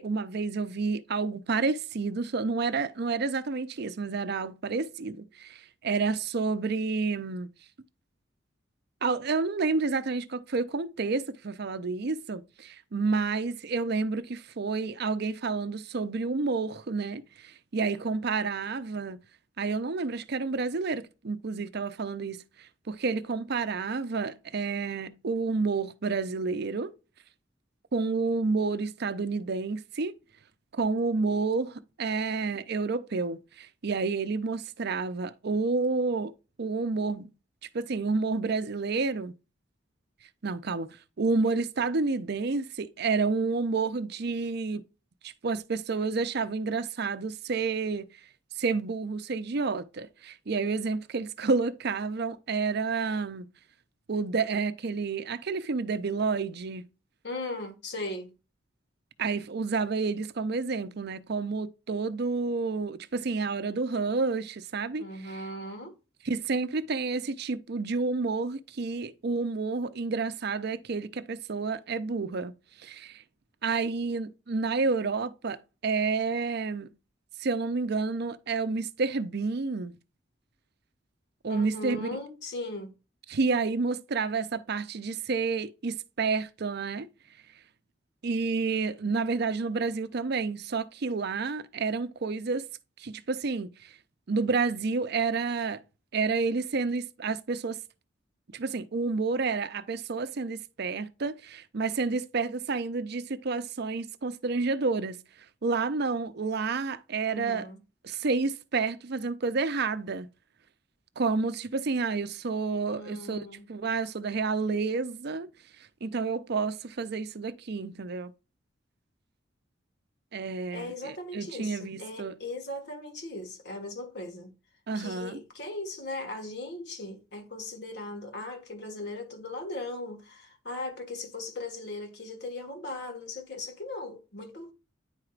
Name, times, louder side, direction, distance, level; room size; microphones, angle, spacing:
voice 1, 0.0-7.5 9.0-19.2 19.6-22.4 22.9-26.9 27.9-30.1 30.7-36.3 36.6-37.3 37.7-39.3 40.4-44.8 45.2-48.1 48.6-53.5 54.1-56.9 59.2-65.4 66.2-72.5 72.8-73.2 73.6-76.9 77.4-79.9 81.4-82.1 83.3-87.1 88.2-92.7 93.0-93.9 94.3-95.8 96.1-97.8 98.5-105.2 105.6-107.7 108.0-110.3 111.2-113.4 113.7-115.5 116.0-118.3 120.3-122.4 124.9-125.4, right 4 dB, 55° right, 0.6 m, -30 dB
voice 2, 57.2-58.3 65.0-65.9 81.5-82.9 107.3-107.8 112.8-113.7 120.7-124.5 125.0-134.7, left 2 dB, 60° left, 1.8 m, -38 dB
9.8 x 4.6 x 2.4 m
head